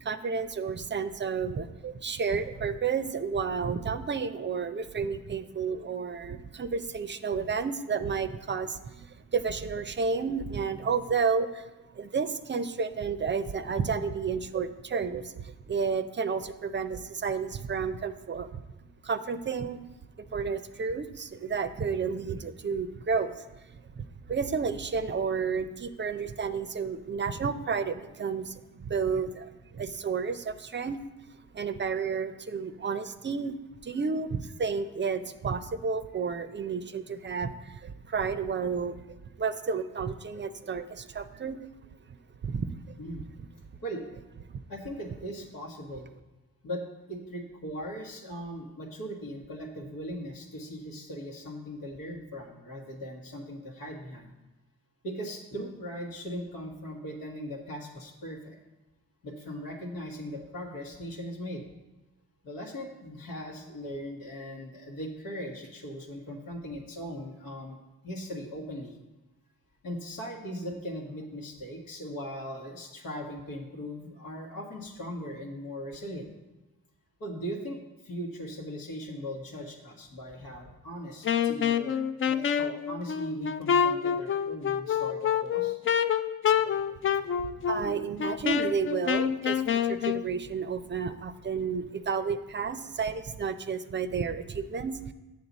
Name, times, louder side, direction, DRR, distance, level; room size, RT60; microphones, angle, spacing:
voice 1, 0.0-18.6 19.0-19.9 20.2-31.0 31.3-41.6 42.1-42.2 42.4-43.0 44.5-44.6 87.0-95.1, right 5 dB, 35° right, 11 dB, 0.5 m, -31 dB
voice 2, 43.0-43.3 43.8-44.0 44.7-46.1 46.6-54.3 55.0-58.6 59.2-61.7 62.4-67.8 68.0-69.0 69.8-76.3 77.2-77.8 78.0-82.0 82.3-85.8, equal, 90° left, -1 dB, 1.3 m, -39 dB
Wind instrument woodwind instrument, 81.2-90.3, left 8 dB, 40° left, 0.4 m, -27 dB
7.9 x 6.6 x 4.0 m, 1.1 s
supercardioid pair, 55°, 34 cm